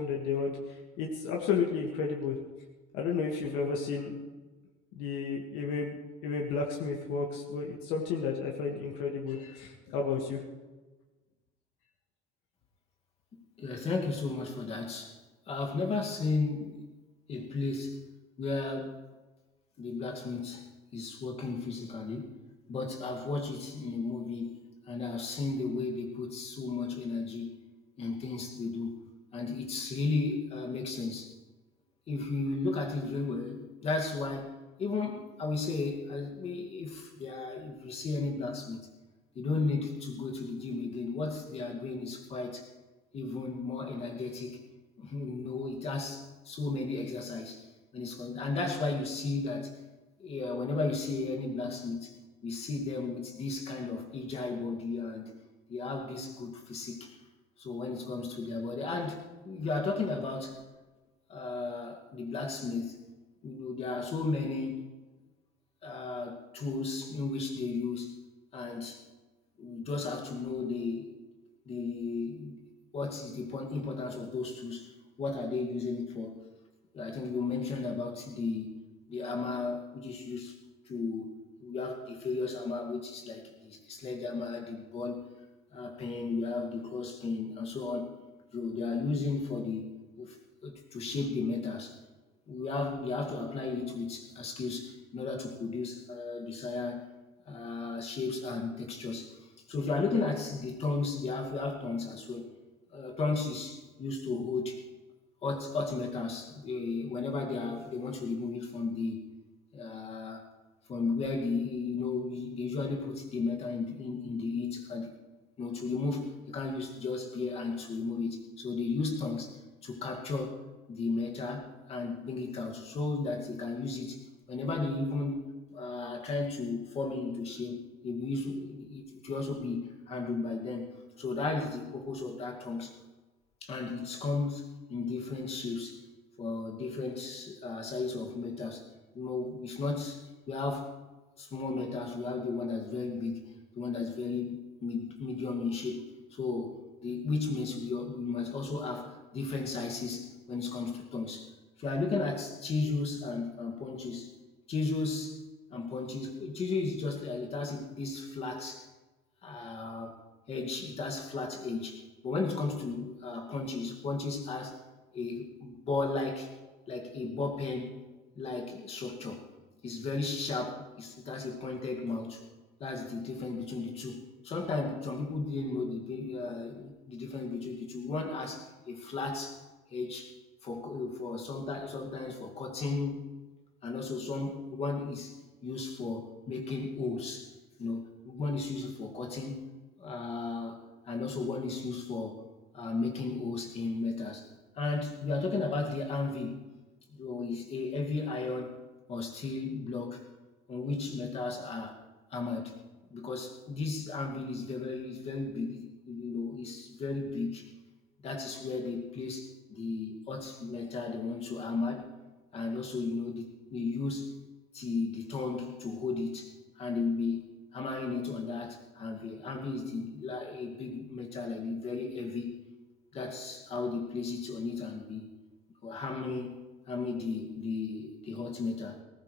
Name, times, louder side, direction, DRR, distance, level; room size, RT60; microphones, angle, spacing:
voice 1, 0.0-2.4 2.9-4.2 5.0-6.0 6.2-10.4, left 5 dB, 85° left, -1 dB, 2.0 m, -32 dB
voice 2, 13.6-15.2 15.5-16.8 17.3-18.0 18.4-19.0 19.8-22.4 22.7-24.6 24.9-27.6 28.0-29.1 29.3-31.3 32.1-38.9 39.4-42.7 43.1-44.6 45.0-49.7 50.2-52.2 52.4-55.3 55.7-57.2 57.6-60.6 61.3-63.0 63.4-64.8 65.8-68.2 68.5-69.0 69.6-71.1 71.7-72.6 72.9-74.9 75.2-76.4 76.9-78.8 79.1-80.6 80.9-81.3 81.6-85.2 85.7-88.1 88.5-90.4 90.6-92.0 92.5-97.1 97.5-102.5 102.9-104.8 105.4-109.3 109.7-110.4 110.9-115.1 115.6-120.6 120.9-124.2 124.5-132.9 133.6-136.0 136.4-138.9 139.1-140.2 140.5-140.9 141.4-151.5 151.8-154.3 154.7-155.4 155.7-158.9 159.4-160.2 160.5-164.8 165.1-166.5 166.9-167.9 168.3-169.4 169.8-172.4 172.8-179.6 179.9-180.3 180.6-183.2 183.8-185.4 185.6-187.5 187.8-189.6 190.0-190.8 191.0-192.4 192.7-194.5 194.7-196.6 197.1-198.7 199.1-200.2 200.7-202.0 202.3-202.8 203.1-207.7 208.2-212.1 212.5-214.3 214.7-222.5 223.1-225.3 225.8-226.6 226.9-229.0, left 3 dB, 35° left, 1 dB, 2.2 m, -35 dB
19.0 x 19.0 x 3.3 m, 1.2 s
cardioid pair, 170°, 19 cm